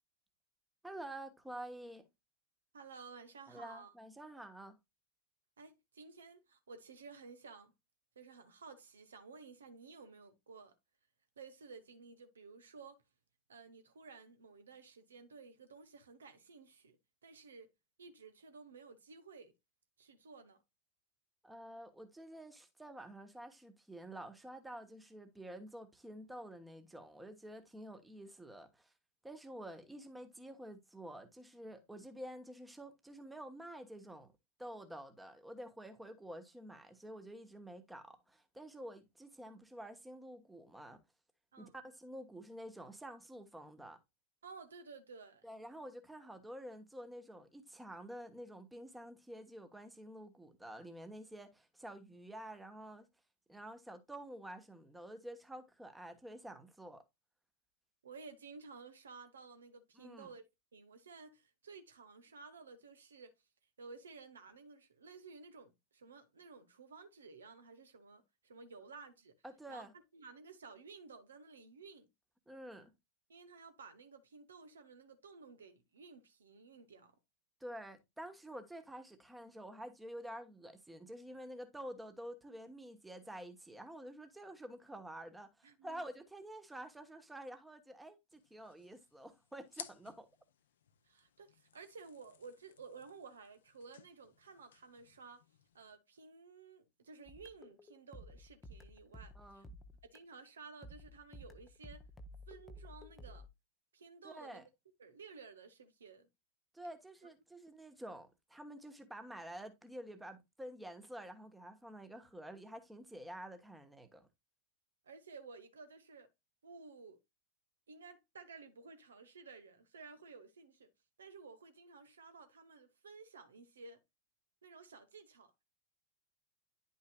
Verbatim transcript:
Hello，Chloe。Hello，晚上 Hello，好。晚上好。哎，今天我其实很想，就是很好奇，想问一下你有没有过类似的经历？就比如说，呃，你突然某一段时间对一个东西很感兴趣，但是一直却都没有机会去做呢？呃，我最近是在网上刷视频，老刷到就是别人做拼豆的那种，我就觉得挺有意思的，但是我一直没机会做，就是我这边就是收，就是没有卖这种豆豆的，我得回回国去买，所以我就一直没搞。但是我之前不是玩星露谷吗？你知嗯，道星露谷是那种像素风的。哦，对对对，对，然后我就看好多人做那种一墙的那种冰箱贴，就有关心露谷的，里面那些小鱼呀、然后然后小动物啊什么的，我就觉得超可爱，特别想做。我也经常刷到那个拼豆的嗯视频。我现在最常刷到的就是有一些人拿那个是类似于那种什么那种厨房纸一样的，还是什么什么油蜡纸，啊，然后对，他就拿那个小熨斗在那里熨，嗯，因为他要把那个拼豆上面那个洞洞给熨平熨掉。对，当时我最开始看的时候，我还觉得有点儿恶心，就是因为那个豆豆都特别密结在一起，然后我就说这有什么可玩儿的？后来我就天天刷刷刷刷，然后就觉得哎，这挺有意思，我也想弄。对，而且我我这我然后我还除了那种看到他们刷呃拼就是熨拼豆的视频以外，嗯，呃经常刷到就是他们有一些分装那个拼豆的那个对。粒儿粒儿的视频。对，就是就是那种，他们就是把买来的粒粒把分颜色，然后给它放到一个盒里，还挺解压的，看着那个。而且我一个就是不应该大概率不会尝试的人，虽然会有兴趣，但是我会经常刷到他们分享一些那种小技巧。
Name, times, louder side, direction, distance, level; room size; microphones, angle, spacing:
voice 1, 0.8-2.1 3.5-4.8 21.4-28.9 29.2-34.3 34.6-41.0 41.6-44.0 45.4-53.1 53.5-57.0 60.0-60.3 69.4-69.9 72.5-72.9 77.6-90.3 99.3-99.7 104.2-104.6 106.7-114.3, right 1 dB, 5° right, 1.1 m, -49 dB
voice 2, 2.7-3.9 5.6-7.7 8.1-10.7 11.4-13.0 13.5-17.7 18.0-19.5 20.0-20.6 41.5-41.8 44.4-45.5 58.0-60.4 60.7-63.5 63.8-69.4 69.7-69.9 70.1-72.1 73.3-77.2 85.6-86.2 91.0-95.4 95.7-99.7 100.1-102.1 102.5-103.5 103.9-104.7 105.0-106.3 107.2-107.3 115.0-116.3 116.6-117.2 117.9-120.9 121.2-124.0 124.6-125.6, right 4 dB, 70° right, 1.1 m, -54 dB
sound 1, 88.3-95.9, left 9 dB, 60° left, 0.7 m, -57 dB
sound 2, 97.3-100.4 100.8-103.5, left 1 dB, 15° left, 0.7 m, -53 dB
10.5 x 5.5 x 2.3 m
figure-of-eight pair, 90°, 0 cm